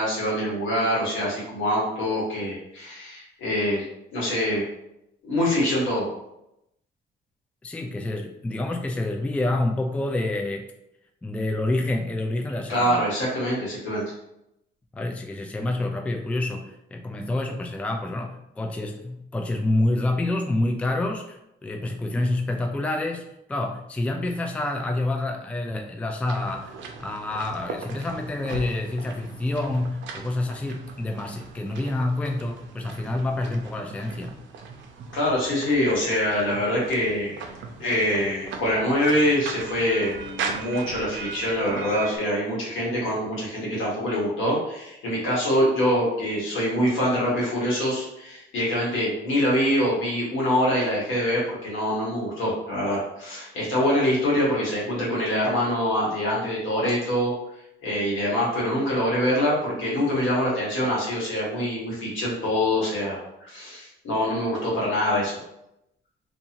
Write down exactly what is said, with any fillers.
se van en un lugar, o sea, así como autos, que, eh, no sé, muy ficción todo. Sí, que se, digamos que se desvía un poco de, del origen, el origen de la saga. Claro, exactamente, exactamente. ¿Vale? Sí que se llama eso, Rápido y Furioso. Eh, comenzó eso, pues será, pues bueno, coches, coches muy rápidos, muy caros, eh, persecuciones espectaculares. Claro, si ya empiezas a, a llevar eh, la saga, a, si empiezas a meter eh, ciencia ficción o cosas así, demás, que no vienen a cuento, pues al final va a perder un poco la esencia. Claro, sí, sí, o sea, la verdad que eh, con la nueve se fue mucho la ficción, la verdad, o sea, hay mucha gente, con mucha gente que tampoco le gustó. En mi caso, yo que soy muy fan de Rápidos y Furiosos, directamente ni la vi o vi una hora y la dejé de ver porque no, no me gustó, la verdad. Está buena la historia porque se encuentra con el hermano de antes de Toretto eh, y demás, pero nunca logré verla porque nunca me llamó la atención así, o sea, muy, muy ficción todo, o sea, no, no me gustó para nada eso.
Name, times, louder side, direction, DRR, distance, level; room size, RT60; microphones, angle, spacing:
voice 1, 0.0-3.8 4.1-4.6 5.2-6.1 12.7-14.1 35.1-37.4 37.8-57.3 57.8-65.4, equal, 80° left, -5 dB, 1.4 m, -24 dB
voice 2, 7.6-10.7 11.2-13.0 14.9-26.7 27.0-34.4, left 2 dB, 5° left, 4 dB, 0.3 m, -28 dB
sound 1, 26.3-42.2, right 4 dB, 70° right, 0.5 m, -38 dB
2.7 x 2.4 x 2.8 m, 0.83 s
cardioid pair, 90°, 20 cm